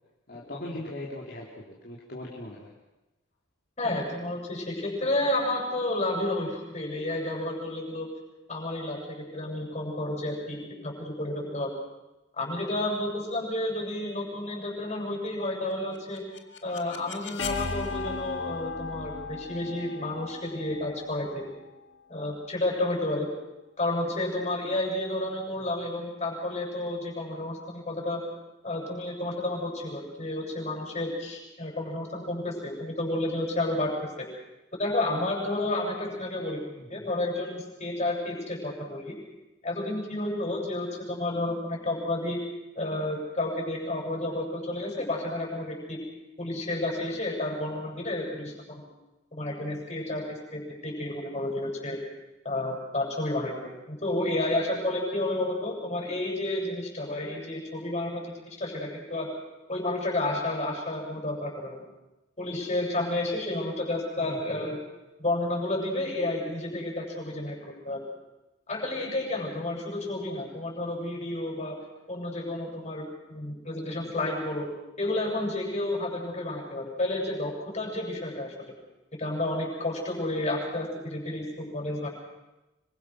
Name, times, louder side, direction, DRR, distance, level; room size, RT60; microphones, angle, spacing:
voice 1, 0.3-2.7 36.8-36.9 64.2-64.6, left 1 dB, 55° left, -4 dB, 3.2 m, -39 dB
voice 2, 3.8-8.1 8.5-11.7 12.4-16.2 16.6-21.5 22.1-23.3 23.8-28.2 28.6-34.3 34.8-39.2 39.6-42.4 42.7-46.0 46.4-48.8 49.3-52.0 52.4-59.3 59.7-61.8 62.4-64.8 65.2-67.6 67.8-68.0 68.7-71.8 72.1-73.0 73.3-74.7 75.0-78.5 79.1-82.1, left 1 dB, 35° left, -1 dB, 7.9 m, -31 dB
sound 1, 15.9-21.8, left 4 dB, 70° left, 2.1 m, -37 dB
26.0 x 23.5 x 6.4 m, 1.0 s
head